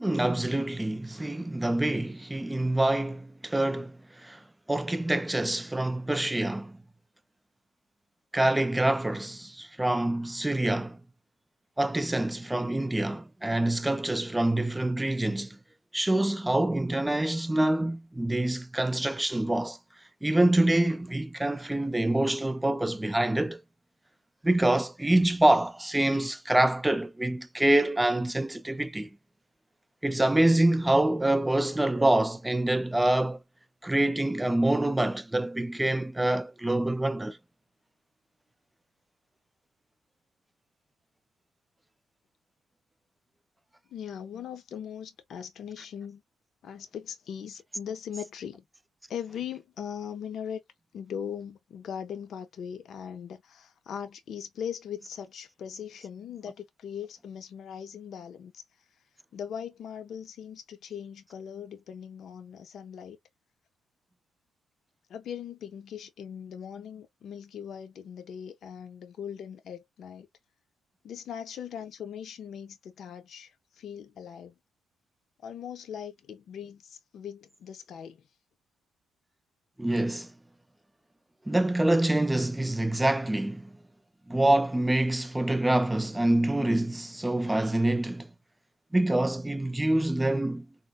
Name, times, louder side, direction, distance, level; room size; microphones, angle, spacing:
voice 1, 0.0-4.0 4.2-4.4 4.7-6.7 8.3-11.0 11.8-15.6 15.9-19.8 20.2-23.6 24.4-29.1 30.0-33.4 33.8-37.4 79.8-80.3 81.5-83.7 84.3-88.3 88.9-90.7, right 1 dB, 10° right, 0.3 m, -26 dB
voice 2, 43.9-46.2 46.6-48.7 49.1-50.6 50.9-58.6 59.3-63.2 65.1-70.3 71.0-74.6 75.4-78.3, left 8 dB, 65° left, 0.6 m, -40 dB
4.3 x 2.1 x 2.2 m
cardioid pair, 90°, 0 cm